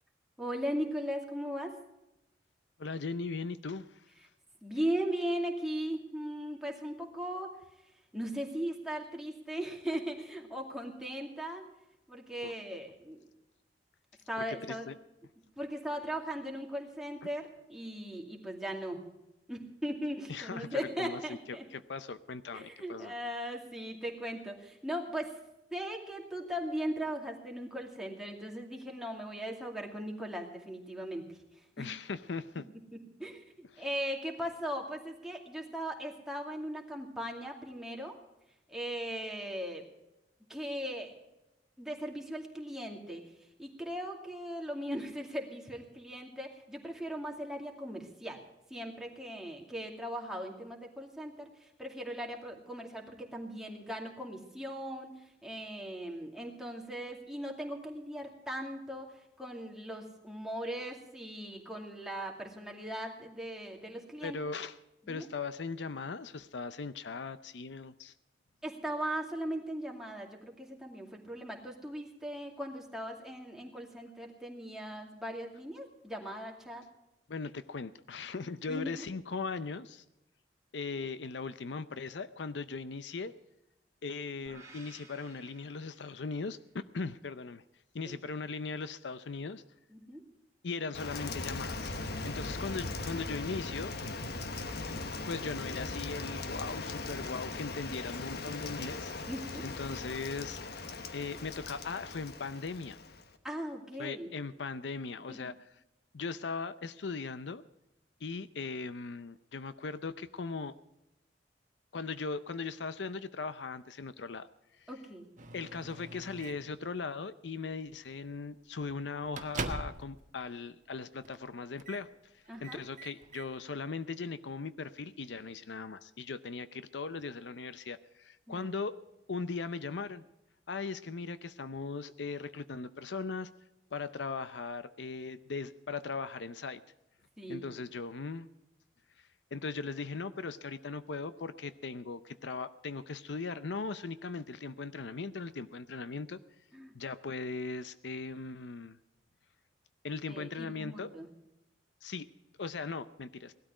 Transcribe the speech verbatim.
Hola Nicolás, ¿cómo vas? Hola Jenny, bien, ¿y tú? Bien, bien, aquí, mm, pues un poco, no sé si estar triste o contenta, ¿Por, porque por estaba, qué estaba, triste? porque estaba trabajando en un call center y, y pues ya no. ¿Qué? No Pero ¿cómo así? ¿Qué, qué sé. pasó? Cuéntame, ¿qué pasó? Ah, sí, te cuento. No, pues sé que tú también trabajaste en un call center, entonces dije, no, me voy a desahogar con Nicolás, definitivamente. Eh, ¿qué pasó? Pues es que yo estaba, estaba en una campaña primero eh, que de servicio al cliente y creo que lo mío no es el servicio al cliente, yo prefiero más el área comercial. Siempre que, que he trabajado en temas de call center, prefiero el área pro- comercial porque también gano comisión, eh, entonces, y no tengo que lidiar tanto con los humores y con la personalidad de, de los clientes. Pero, pero Dime. ¿estabas en llamadas o estabas en chats, emails? Estaba solamente en llamadas, yo creo que ese también fue el problema. ¿Tú estuviste cuando estabas en, en call center, tenías varias líneas? Llamada, chat. Bueno, te cuento. Yo duré Ujú. cinco años eh, en la última empresa. Cuando yo inicié, eh, inicié para una línea de los Estados Unidos. Perdóname. Inicié para una línea de los Estados Unidos Ujú. y eran solamente llamadas. Entonces, cuando, cuando yo inicio, pues yo no era así el wow, super wow, que entendiera un montón de inglés. Entonces, eh, me toca, ah, fue en pandemia, Ah, ok. fue en pandemia. O sea, yo estaba estudiando y em, yo me acuerdo que como cuando yo, cuando yo estaba estudiando, yo trabajaba antes en otro lado. Ok. El caso fue que salí de ese otro lado y me dicen, sube una hoja a, com- al- a las plataformas de empleo. Ajá. Entonces, ok, yo solamente llené como mi perfil y ya no hice nada más. Y yo tenía que ir todos los días a la universidad. Claro. Cuando un día me llamaron, ay, es que mira que estamos eh, reclutando personas para trabajar, eh, des- para trabajar en site. Entonces Sí. yo, "Mm". Entonces yo les dije, no, pero es que ahorita no puedo porque tengo que, traba- tengo que estudiar. No, es únicamente el tiempo de entrenamiento. En el tiempo de entrenamiento ya puedes, em, en el tiempo de Eh, ir entrenamiento, remoto. sí, o sea, no, mentiras.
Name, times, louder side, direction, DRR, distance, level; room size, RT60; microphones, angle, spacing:
voice 1, 0.4-1.8 4.6-7.6 8.1-11.7 12.1-13.3 14.3-14.9 15.6-19.0 19.5-21.7 22.5-25.3 25.7-31.9 33.2-38.2 38.7-39.9 40.5-41.1 41.8-43.2 43.6-48.4 48.7-55.2 55.4-64.4 65.0-65.3 68.6-76.8 78.7-79.0 88.0-88.2 89.9-90.2 92.4-92.6 99.3-99.6 103.4-104.3 105.3-105.4 114.9-115.3 122.5-122.8 128.5-128.7 137.4-137.6 146.7-146.9 150.3-151.3, equal, 5° right, 0 dB, 2.4 m, -38 dB
voice 2, 2.8-4.1 12.4-12.5 14.4-14.9 20.3-23.1 31.8-32.7 33.7-33.9 64.2-64.8 65.1-68.1 77.3-80.0 80.7-83.3 84.0-87.6 87.9-89.6 90.6-92.0 92.2-93.9 95.1-99.1 99.6-100.6 101.1-103.0 104.0-105.5 106.1-107.6 108.2-110.7 111.9-114.5 114.8-114.9 115.5-122.1 122.6-128.9 129.3-130.2 130.7-133.5 133.9-136.8 137.5-138.5 139.5-146.4 146.9-149.0 150.0-151.1 152.0-152.3 152.6-153.5, left 4 dB, 80° left, 14 dB, 0.6 m, -39 dB
sound 1, 84.5-86.7, right 3 dB, 20° right, 3.1 m, -56 dB
Rain, 90.9-103.4, left 3 dB, 65° left, 1.2 m, -39 dB
Microwave oven, 115.4-116.8 117.7-117.9 118.3-118.4 118.8-120.1 120.5-120.6 121.2-121.5 121.8-122.1 122.4-123.5, right 3 dB, 45° right, 1.2 m, -42 dB
18.0 x 12.5 x 4.8 m, 0.93 s
head